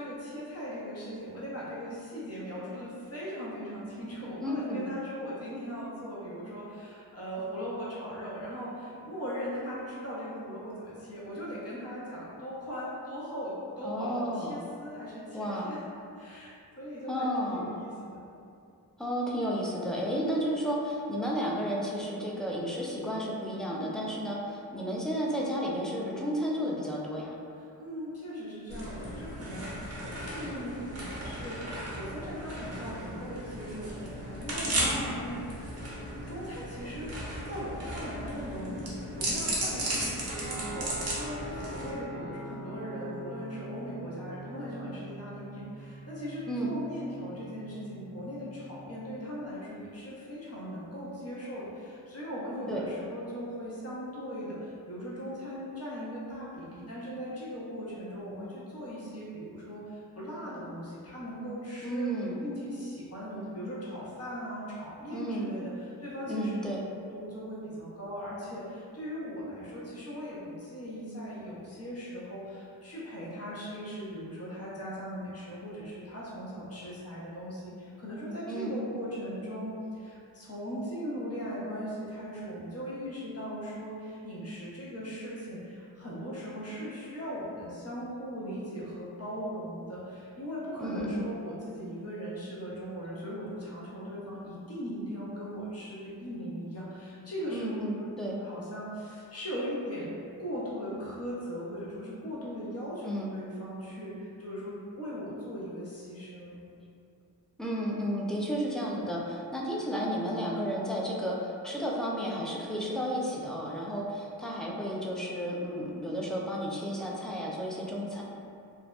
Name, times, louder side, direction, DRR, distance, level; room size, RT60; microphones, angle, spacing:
voice 1, 0.0-15.8 16.1-18.2 23.7-24.1 27.8-35.7 36.1-62.1 62.4-66.6 67.0-98.1 98.4-103.1 103.3-106.6, equal, 35° left, -7 dB, 0.9 m, -39 dB
voice 2, 4.4-4.8 13.8-14.6 15.3-15.7 17.1-17.7 19.0-27.3 34.7-35.3 46.5-46.7 52.7-52.8 61.8-62.4 65.1-65.5 66.3-66.8 78.5-78.7 90.8-91.2 97.5-98.4 103.0-103.3 107.6-118.2, equal, ahead, -4 dB, 0.4 m, -32 dB
sound 1, 28.7-41.9, right 1 dB, 35° right, 0.8 m, -36 dB
sound 2, 40.3-49.2, right 2 dB, 70° right, 0.5 m, -43 dB
2.6 x 2.0 x 2.3 m, 2.5 s
supercardioid pair, 45°, 45 cm